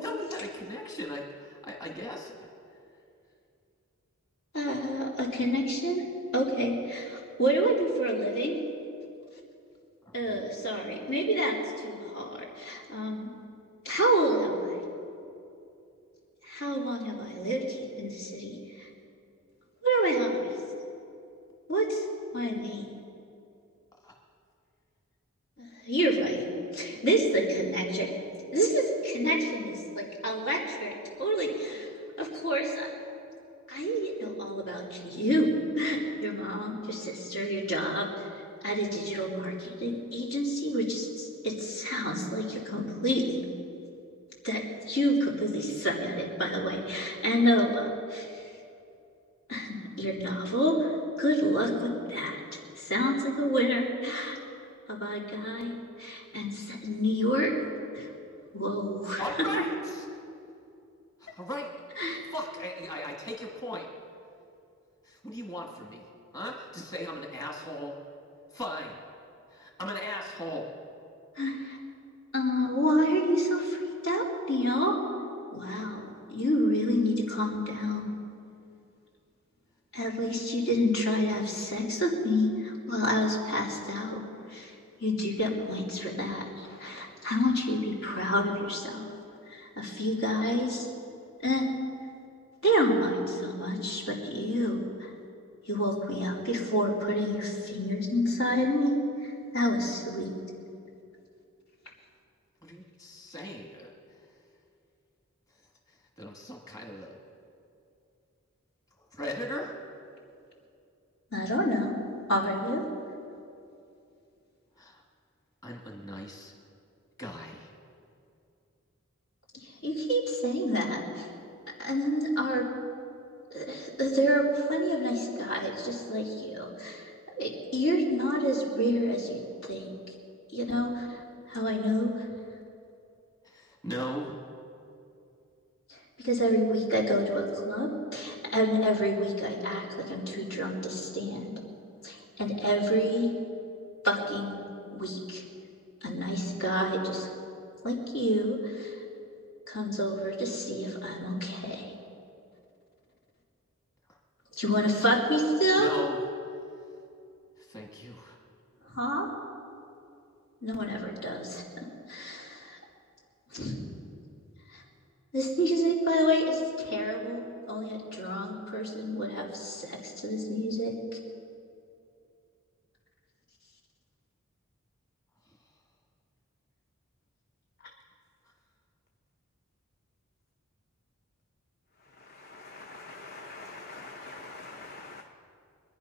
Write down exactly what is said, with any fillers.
Some kind of connection, I, I, I guess. Uh, a connection? Okay. What do I do for a living? Uh, sorry. Maybe that's too hard. Um, how old am I? How long have I lived here in the city? What are my hobbies? What's my name? Uh, you're right. This is a connection. This is connection is like a lecture. Totally. Of course, I, I know all about you. Your mom, your sister, your job at a digital marketing agency, which is, it sounds like you're completely, that you completely suck at it, by the way. And uh, your novel, good luck with that. Sounds like a winner. About a guy and set in New York. Whoa. All right. All right. Fuck, I, I, I take your point. What do you want from me? Huh? To say I'm an asshole? Fine. I'm an asshole. Uh, why are you so freaked out, Neil? Wow, you really need to calm down. At least you didn't try to have sex with me while I was passed out. You do get points for that. I want you to be proud of yourself. A few guys, eh, they don't mind so much, but you, you woke me up before putting your fingers inside me. That was sweet. What are you saying? That I'm some kind of a predator? I don't know. Are you? I'm a nice guy. You keep saying that. And are there are plenty of nice guys just like you. You're not as rare as you think. You know how I know? No. Because every week I go to a club, and every week I act like I'm too drunk to stand. And every fucking week, a nice guy just like you comes over to see if I'm okay. Do you want to fuck me still? No. Thank you. Huh? No one ever does. This music, by the way, is terrible. Only a drunk person would have sex to this music.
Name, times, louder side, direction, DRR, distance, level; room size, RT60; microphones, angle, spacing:
voice 1, 0.0-2.3 10.1-10.4 24.0-24.1 59.2-60.1 61.2-61.7 62.2-63.9 65.0-66.0 66.3-68.0 68.5-69.0 69.5-70.7 102.6-103.9 106.2-107.2 109.1-109.7 114.8-115.0 115.6-116.5 117.2-117.7 133.4-134.4 155.8-156.2 157.6-158.4, left 1 dB, 15° left, -1 dB, 1.6 m, -38 dB
voice 2, 4.5-6.0 6.3-8.6 10.1-13.3 13.8-14.8 16.5-18.9 19.8-20.5 21.7-22.0 22.3-22.8 25.6-26.5 26.7-28.1 28.5-30.9 31.2-31.9 32.2-32.9 33.7-38.1 38.6-43.5 44.4-44.6 44.9-48.3 49.5-52.4 52.8-54.4 54.9-55.7 56.0-57.5 57.9-58.1 58.5-59.6 62.0-62.2 71.4-71.8 72.3-75.0 75.5-78.1 79.9-84.2 84.5-84.7 85.0-89.1 89.5-90.9 91.4-91.6 92.6-95.1 95.7-98.9 99.2-100.3 111.3-111.9 112.3-112.8 119.7-121.3 121.8-122.6 123.5-127.0 127.3-129.9 130.5-131.2 131.5-132.3 135.9-141.5 142.0-143.3 144.0-144.6 144.9-145.4 146.0-147.3 147.8-149.0 149.7-151.9 154.5-155.9 158.8-159.3 160.6-161.6 162.1-162.8 163.5-163.7 164.7-164.8 165.3-170.9, equal, 75° left, -3 dB, 3.3 m, -29 dB
voice 3, 182.3-185.2, left 2 dB, 45° left, 2 dB, 1.0 m, -44 dB
25.0 x 10.5 x 5.5 m, 2.6 s
head